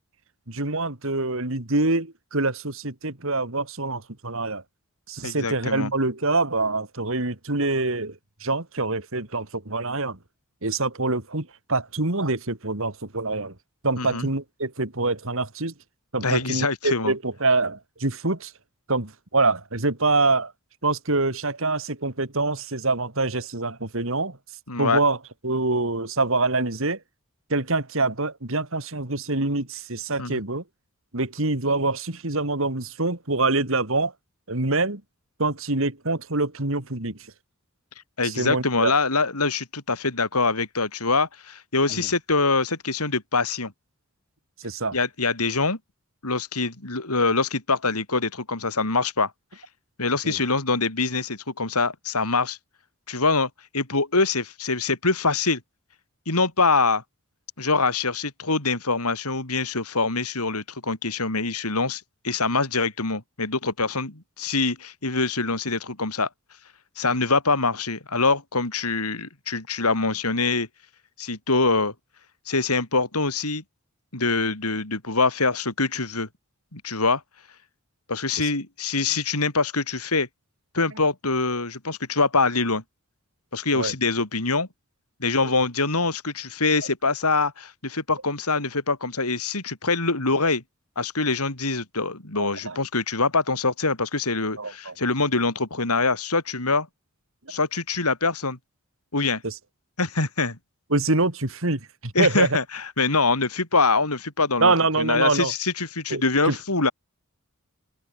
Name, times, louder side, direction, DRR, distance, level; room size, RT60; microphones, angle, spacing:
voice 1, 0.5-4.6 5.1-10.2 10.6-13.5 13.8-15.7 16.1-18.5 18.9-20.5 20.8-24.4 24.8-25.2 25.4-27.0 27.5-30.6 31.1-34.1 34.5-35.0 35.4-37.2 38.2-38.9 41.9-42.1 44.6-45.0 50.2-50.4 78.4-78.5 83.7-83.9 92.4-92.8 94.6-94.9 99.4-99.5 100.9-102.6 104.6-105.5 106.1-106.6, right 3 dB, 60° right, 2.7 m, -25 dB
voice 2, 5.2-5.9 14.0-14.3 16.2-17.1 24.7-25.0 30.2-30.4 38.2-43.7 44.9-45.8 46.2-49.3 50.0-52.6 53.1-55.6 56.3-57.0 57.6-66.3 67.0-70.7 71.2-71.9 72.5-73.6 74.1-76.3 76.7-77.2 78.1-80.3 80.7-82.8 83.5-84.7 85.2-90.6 91.0-96.9 97.5-98.6 99.1-99.4 100.0-100.6 102.1-106.9, left 3 dB, 90° left, 4.6 m, -24 dB
open air
head